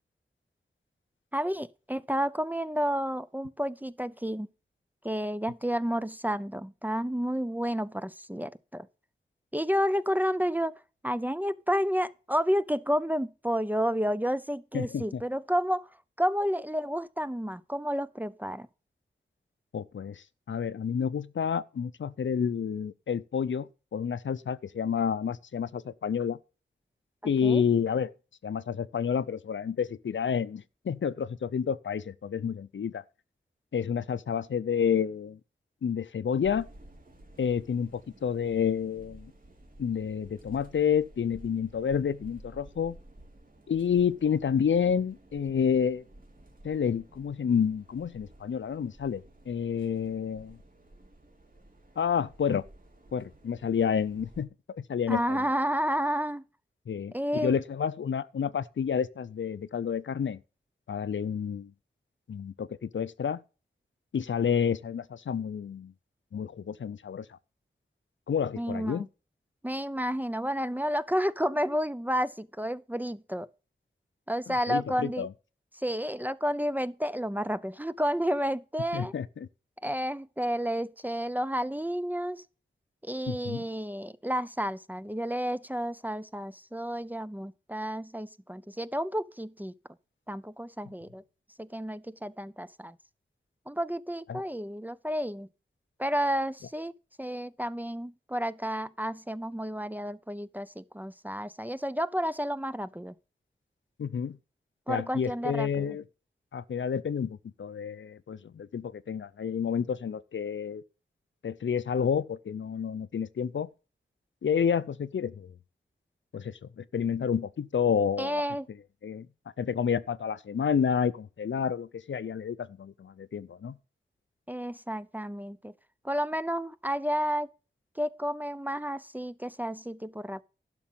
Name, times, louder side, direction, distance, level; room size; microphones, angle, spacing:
voice 1, 1.3-4.5 5.0-8.9 9.5-10.7 11.0-15.9 16.2-18.7 27.2-27.6 55.1-56.4 57.1-57.6 68.6-69.1 69.6-73.5 74.3-75.3 75.8-79.1 79.8-82.4 83.0-89.7 90.3-91.2 91.6-93.0 93.7-95.5 96.0-96.9 97.2-103.1 104.9-106.0 118.2-118.7 124.5-125.7 126.0-127.5 128.0-130.4, equal, 10° right, 0.4 m, -31 dB
voice 2, 14.7-15.2 19.7-26.4 27.2-28.1 28.4-33.0 33.7-35.4 35.8-36.7 37.4-39.3 39.8-43.0 43.7-46.0 46.6-50.6 52.0-52.6 53.1-55.5 56.9-60.4 60.9-61.7 62.3-63.4 64.1-65.9 66.3-67.3 68.3-69.1 74.5-75.3 78.9-79.5 83.3-83.6 94.3-94.4 104.0-104.4 104.9-106.0 106.5-110.8 111.4-113.7 114.4-115.5 116.3-118.4 119.0-119.3 119.6-123.8, left 7 dB, 75° left, 0.6 m, -29 dB
sound 1, 36.4-54.4, right 1 dB, 45° right, 2.5 m, -54 dB
11.5 x 6.1 x 5.6 m
wide cardioid pair, 100°, 20 cm